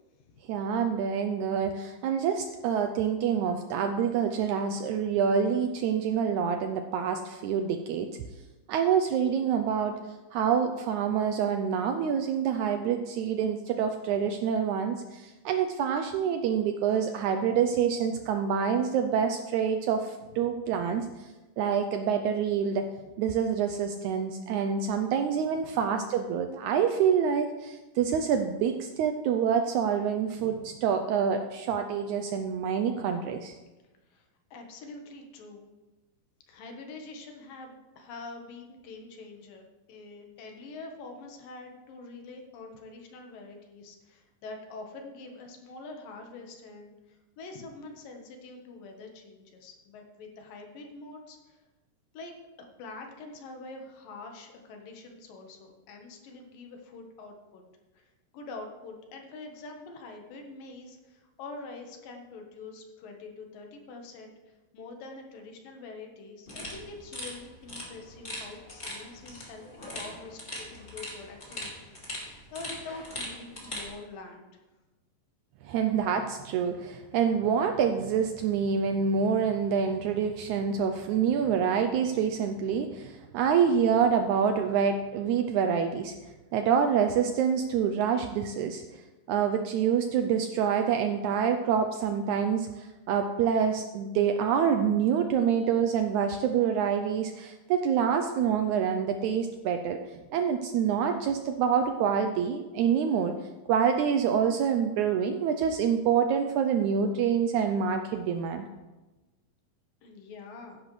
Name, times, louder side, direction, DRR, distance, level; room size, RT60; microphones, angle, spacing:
voice 1, 0.5-8.1 8.7-9.9 10.3-21.0 21.6-22.8 23.2-33.5 75.7-86.1 86.5-88.8 89.3-100.0 100.3-103.3 103.7-108.6, right 7 dB, 90° right, 6 dB, 1.7 m, -26 dB
voice 2, 34.1-35.6 36.5-51.6 52.1-52.3 52.8-57.6 57.9-58.1 58.3-64.3 64.7-74.6 110.0-110.8, left 3 dB, 75° left, 3 dB, 3.0 m, -45 dB
sound 1, 66.5-73.9, left 1 dB, 20° left, 2.4 m, -41 dB
15.0 x 10.5 x 3.2 m, 1.1 s
omnidirectional pair, 4.0 m